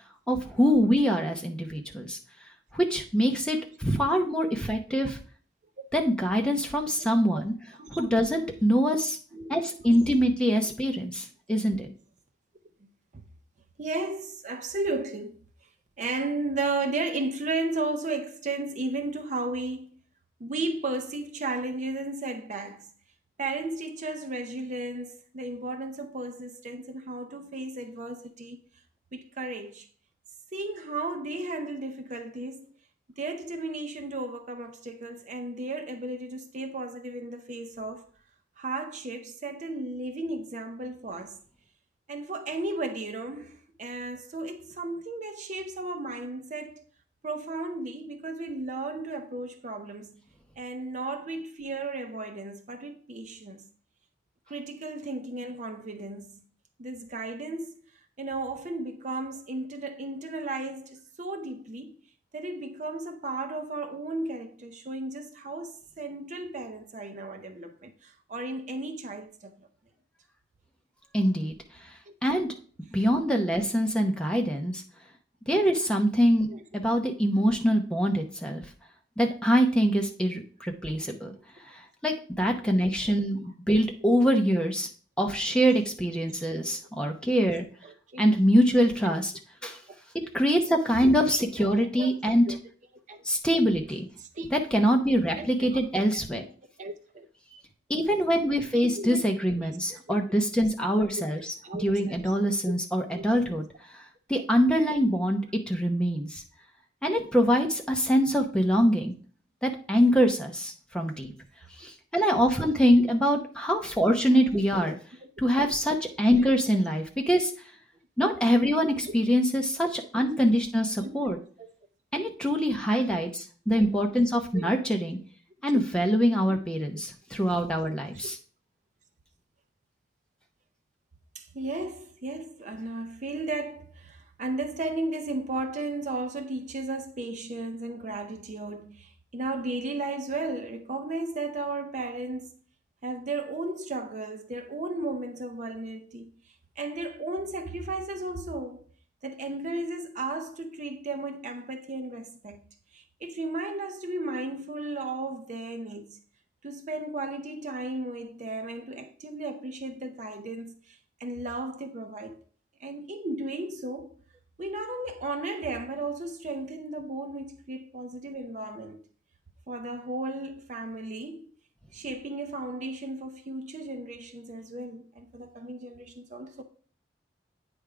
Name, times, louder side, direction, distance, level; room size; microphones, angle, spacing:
voice 1, 0.3-2.2 2.7-5.2 5.9-7.5 7.9-9.2 9.5-11.9 71.1-71.6 72.2-72.5 72.9-74.8 75.5-78.6 79.2-81.3 81.7-84.9 85.2-87.6 88.2-89.3 89.6-89.8 90.3-92.4 93.2-94.1 94.5-96.4 97.9-101.5 101.8-103.6 104.3-105.4 105.7-106.4 107.0-109.1 109.6-111.3 111.8-115.0 115.4-117.5 118.2-121.4 122.1-125.2 125.6-128.4, equal, 5° left, 0.8 m, -24 dB
voice 2, 13.8-15.4 16.0-19.9 20.4-22.9 23.4-28.6 29.1-29.9 30.5-32.7 33.2-38.1 38.6-41.4 42.1-46.8 47.2-50.1 50.6-53.7 54.5-56.3 56.8-57.7 58.2-62.0 62.3-69.5 76.5-76.6 81.0-81.1 86.7-86.8 87.8-88.4 89.0-89.1 89.6-89.7 91.2-91.4 91.9-92.1 92.5-92.6 93.1-93.2 94.2-94.5 95.4-95.8 96.3-96.4 96.8-97.3 98.7-99.2 99.6-100.2 100.9-101.0 101.6-102.2 103.1-103.2 114.8-114.9 115.6-115.7 116.3-116.5 119.0-119.2 121.0-121.2 121.6-121.7 123.7-123.9 124.5-124.7 131.3-142.5 143.0-146.3 146.8-148.8 149.2-152.6 152.9-156.2 156.6-162.4 162.8-164.1 164.6-169.0 169.7-171.4 171.9-176.6, right 2 dB, 40° right, 0.6 m, -34 dB
9.0 x 3.5 x 4.9 m
head